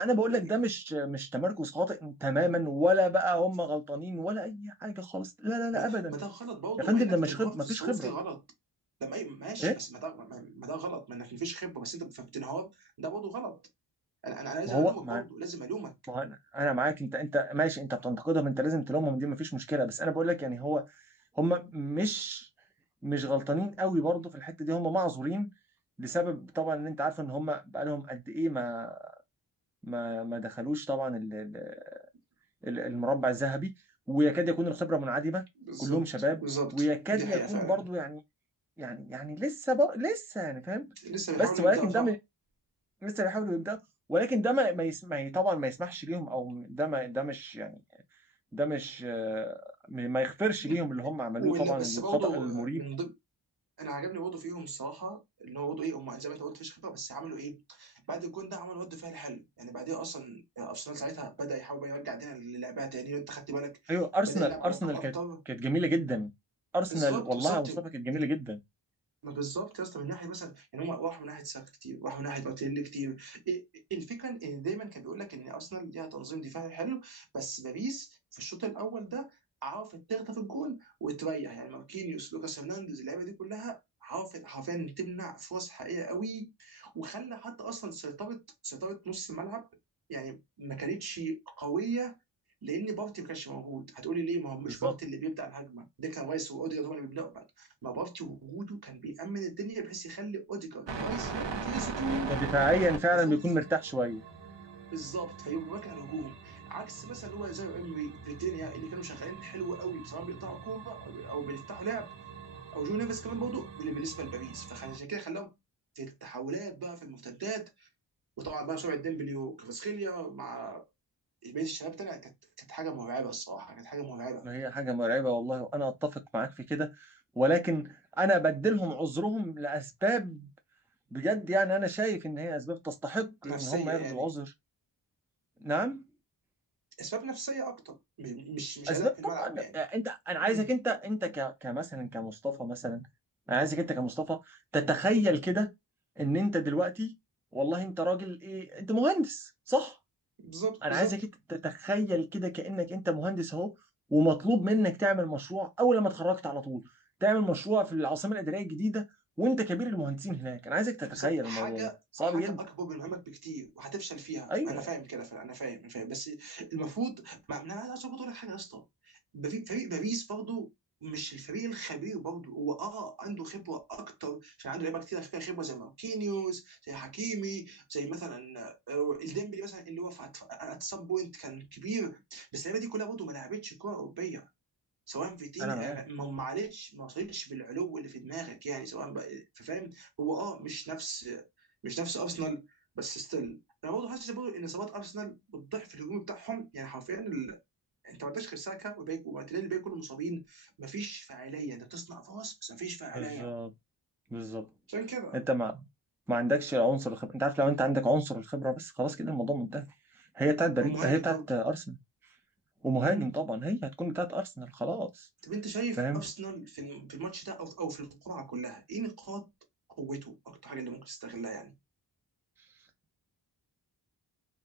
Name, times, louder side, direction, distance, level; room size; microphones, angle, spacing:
voice 1, 0.0-6.1 6.8-8.1 9.6-9.8 14.7-15.2 16.1-20.9 21.4-22.5 23.0-25.5 26.0-29.1 29.8-31.8 32.6-33.7 34.1-35.4 35.8-36.4 36.7-38.2 38.8-40.9 41.4-42.2 43.0-43.8 44.1-47.8 48.5-52.0 52.3-52.8 63.9-65.1 65.5-66.3 66.7-67.7 67.9-68.6 94.8-94.9 102.3-104.2 124.4-130.5 131.1-134.5 135.6-136.0 138.9-139.1 139.4-143.0 143.5-145.7 146.2-147.1 147.5-150.0 150.8-151.2 151.5-153.8 154.1-156.8 157.2-159.0 159.4-162.6 164.5-164.8 185.6-186.0 203.1-203.7 204.3-204.7 205.3-205.8 206.3-209.9 210.4-212.0 212.8-215.3 216.0-216.2, right 1 dB, 5° right, 0.4 m, -30 dB
voice 2, 5.7-8.4 9.0-13.6 14.2-15.9 35.6-36.1 36.4-37.8 41.0-42.1 50.7-50.8 51.4-53.2 53.8-63.9 64.2-65.4 66.9-67.8 68.1-68.3 69.2-79.3 79.6-89.7 90.1-92.2 92.6-102.3 103.1-103.4 104.8-112.1 112.7-115.5 116.0-117.9 118.4-120.8 121.4-122.3 122.6-124.5 133.4-134.3 137.0-139.8 140.4-140.6 150.4-151.1 161.1-170.7 171.0-184.5 185.1-191.5 191.8-192.6 192.9-197.6 198.0-203.5 204.9-205.5 210.8-211.4 213.0-213.3 215.4-219.5 220.0-221.7, right 4 dB, 60° right, 1.1 m, -37 dB
sound 1, 100.9-115.0, right 4 dB, 80° right, 0.7 m, -41 dB
2.6 x 2.3 x 2.3 m
wide cardioid pair, 85°, 43 cm